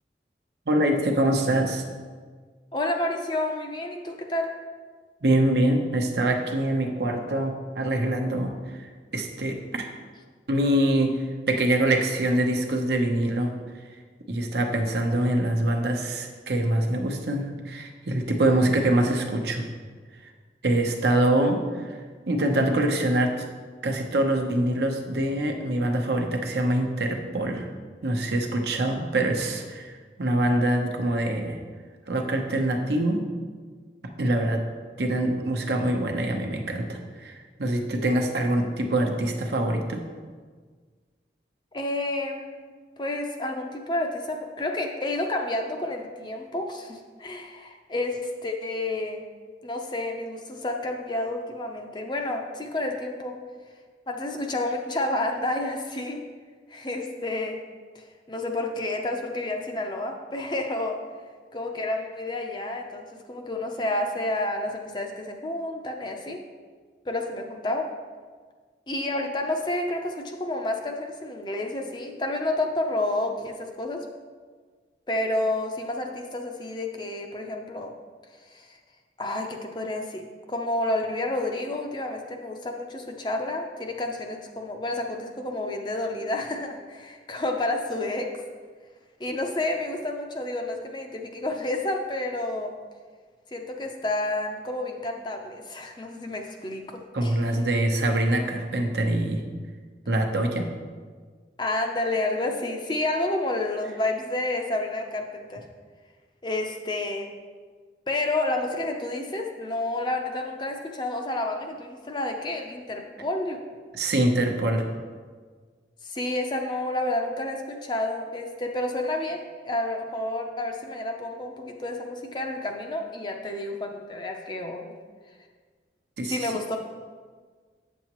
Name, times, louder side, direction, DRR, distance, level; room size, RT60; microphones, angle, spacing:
voice 1, 0.7-1.8 5.2-8.9 9.1-9.9 10.5-13.5 14.3-19.7 20.2-20.3 20.6-22.0 22.3-23.4 23.8-27.7 28.0-31.6 32.1-33.2 34.2-34.6 35.0-40.0 97.1-99.4 100.1-100.6 113.9-114.8 126.2-126.5, right 1 dB, 65° right, 3 dB, 0.9 m, -24 dB
voice 2, 2.7-4.5 41.7-42.7 43.0-49.3 49.6-53.4 54.1-56.2 56.7-57.6 57.9-61.0 61.5-66.4 67.1-67.9 68.9-74.0 75.1-77.9 78.5-78.8 79.2-88.3 89.2-92.7 93.5-97.4 101.6-105.6 106.4-107.3 108.1-113.6 116.0-125.0 126.2-126.8, left 2 dB, 25° left, 3 dB, 0.6 m, -30 dB
8.3 x 7.2 x 3.0 m, 1.5 s
head